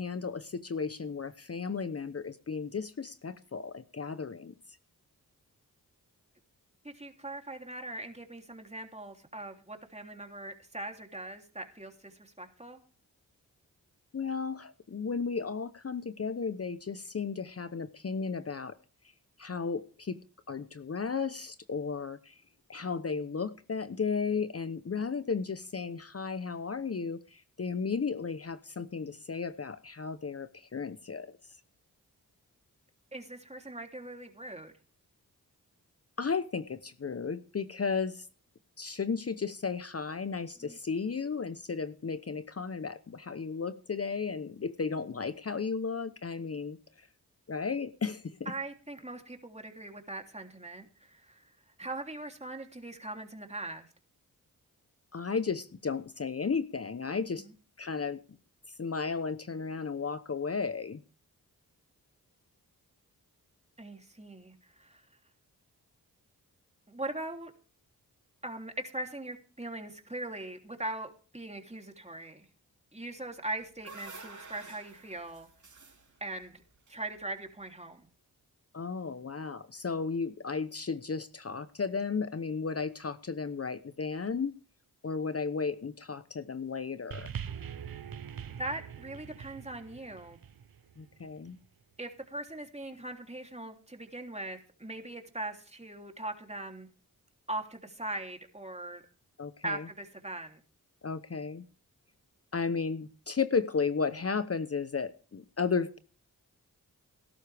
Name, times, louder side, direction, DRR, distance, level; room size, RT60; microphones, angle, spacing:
voice 1, 0.0-4.5 14.1-18.8 19.4-20.2 20.5-22.4 22.7-31.4 36.2-38.3 38.8-47.1 47.5-48.5 55.1-57.5 57.8-58.2 58.7-61.0 78.7-84.5 85.0-87.3 91.0-91.6 99.4-99.9 101.0-101.6 102.5-106.0, left 5 dB, 40° left, 12 dB, 1.0 m, -34 dB
voice 2, 6.8-12.8 33.1-34.7 40.6-40.8 48.4-51.5 51.8-53.9 57.2-57.5 63.8-65.1 66.9-67.5 68.4-72.5 72.9-75.5 76.2-76.6 76.9-78.1 88.6-90.4 92.0-96.9 97.5-99.0 99.6-100.6, right 2 dB, 20° right, 3 dB, 3.2 m, -40 dB
sound 1, 73.4-77.6, right 4 dB, 55° right, 3.5 m, -51 dB
sound 2, 87.1-91.7 92.5-92.6, right 8 dB, 70° right, 1.0 m, -43 dB
18.0 x 11.5 x 3.5 m, 0.39 s
cardioid pair, 50°, 37 cm